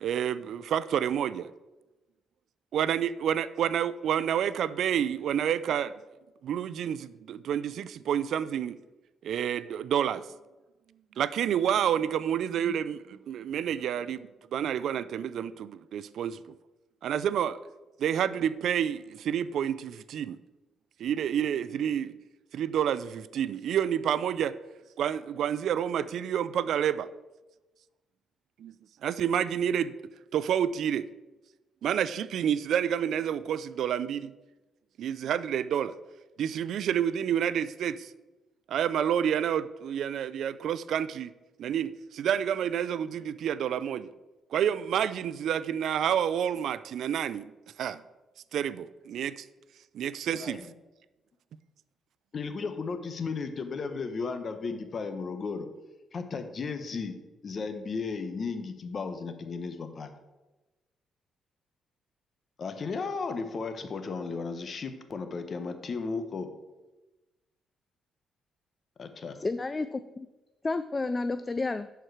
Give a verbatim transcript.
e, factory moja wana, wana, wana, wanaweka bei wanaweka blue jeans twenty-six point something eh, dollars, lakini wao nikamuuliza yule manager bana, alikuwa anatembeza mtu responsible, anasema they hardly pay three point one five, ile ile three dollars fifteen. Hiyo ni pamoja kuanzia raw material mpaka labor. Sasa imagine ile tofauti ile, maana shipping sidhani kama inaweza kukosi dola mbili, is hardly a dollar. Distribution within the United States, haya malori yanayo ya cross country na nini, sidhani kama inaweza kuzidi pia dola moja. Kwa hiyo margins za kina hawa Walmart na nani, ha, it's terrible, ni ex, ni excessive. Nilikuja ku notice, mimi nilitembelea vile viwanda vingi pale Morogoro, hata jezi za N B A nyingi kibao zinatengenezwa pale, lakini hao ni for export only, wanaziship wanapelekea matimu huko. Hata Nani Trump na Doctor Diallo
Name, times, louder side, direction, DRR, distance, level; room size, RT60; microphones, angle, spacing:
voice 1, 0.0-1.5 2.7-5.9 6.4-8.8 9.2-10.2 11.2-16.5 17.0-17.6 18.0-20.4 21.0-22.1 22.5-24.5 25.0-27.1 28.6-28.7 29.0-29.9 30.3-31.1 31.8-34.3 35.0-35.9 36.4-38.1 38.7-41.3 41.6-44.1 44.5-47.5 47.8-48.0 48.5-49.4 49.9-50.6, right 9 dB, 70° right, 16 dB, 0.3 m, -29 dB
voice 2, 50.3-50.7 52.3-55.7 56.1-57.1 57.4-60.1 62.6-66.5 69.0-69.3, left 4 dB, 45° left, 8 dB, 0.9 m, -35 dB
voice 3, 69.4-70.3 70.6-71.9, left 3 dB, 25° left, 11 dB, 0.3 m, -31 dB
11.0 x 4.6 x 4.7 m, 1.1 s
cardioid pair, 90°, 0 cm